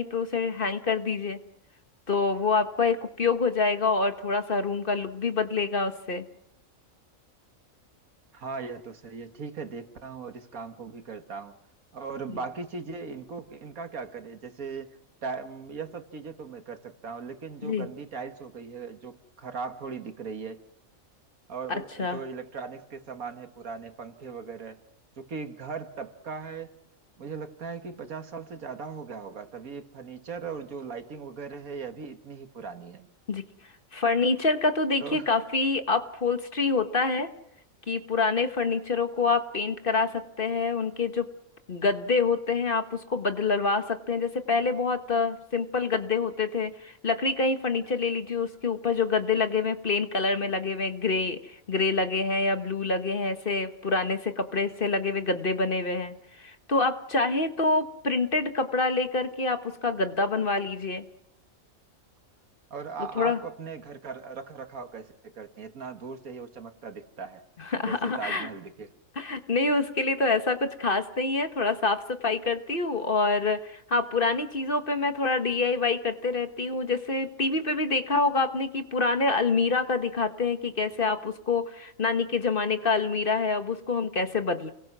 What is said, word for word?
तो उसे हैंग कर दीजिए, तो वो आपका एक उपयोग हो जाएगा और थोड़ा सा रूम का लुक भी बदलेगा उससे। हाँ, यह तो सही है। ठीक है, देखता हूँ और इस काम को भी करता हूँ। और जी। बाकी चीजें इनको इनका क्या करें? जैसे टा- यह सब चीजें तो मैं कर सकता हूँ, लेकिन जो जी। गंदी टाइल्स हो गई है, जो खराब थोड़ी दिख रही है, और अच्छा। जो इलेक्ट्रॉनिक्स के सामान है, पुराने पंखे वगैरह, क्योंकि घर तब का है, मुझे लगता है कि पचास साल से ज्यादा हो गया होगा, तभी फर्नीचर और जो लाइटिंग वगैरह है यह भी इतनी ही पुरानी है। जी। फर्नीचर का तो तो देखिए काफी अपहोल्स्ट्री होता है कि पुराने फर्नीचरों को आप पेंट करा सकते हैं, उनके जो गद्दे होते हैं आप उसको बदलवा सकते हैं। जैसे पहले बहुत सिंपल गद्दे होते थे, लकड़ी का ही फर्नीचर ले लीजिए, उसके ऊपर जो गद्दे लगे हुए हैं प्लेन कलर में लगे हुए हैं, ग्रे ग्रे लगे हैं या ब्लू लगे हैं, ऐसे पुराने से कपड़े से लगे हुए गद्दे बने हुए हैं। तो आप चाहे तो प्रिंटेड कपड़ा लेकर के आप उसका गद्दा बनवा लीजिए। और आ, तो थोड़ा आप अपने घर का रख रखाव कैसे करती हैं? इतना दूर से ही वो चमकता दिखता है, जैसे ताजमहल दिखे। नहीं, उसके लिए तो ऐसा कुछ खास नहीं है, थोड़ा साफ सफाई करती हूँ। और हाँ, पुरानी चीजों पे मैं थोड़ा डी आई वाई करते रहती हूँ। जैसे टीवी पे भी देखा होगा आपने कि पुराने अलमीरा का दिखाते हैं कि कैसे आप उसको, नानी के जमाने का अलमीरा है, अब उसको हम कैसे बदल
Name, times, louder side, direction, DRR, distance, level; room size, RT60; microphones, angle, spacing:
voice 1, 0.0-1.4 2.1-6.2 17.6-17.9 21.7-22.2 33.3-33.4 33.9-37.3 37.9-41.3 41.7-56.1 56.4-61.0 63.1-63.4 67.6-68.5 69.2-84.7, left 3 dB, 40° left, 8 dB, 1.5 m, -26 dB
voice 2, 8.3-11.6 11.9-15.0 15.2-20.6 21.5-24.8 25.2-26.8 27.2-33.1 35.0-35.3 62.7-67.4 67.9-68.9, right 5 dB, 85° right, 7 dB, 2.2 m, -38 dB
30.0 x 22.0 x 6.1 m, 0.80 s
omnidirectional pair, 1.4 m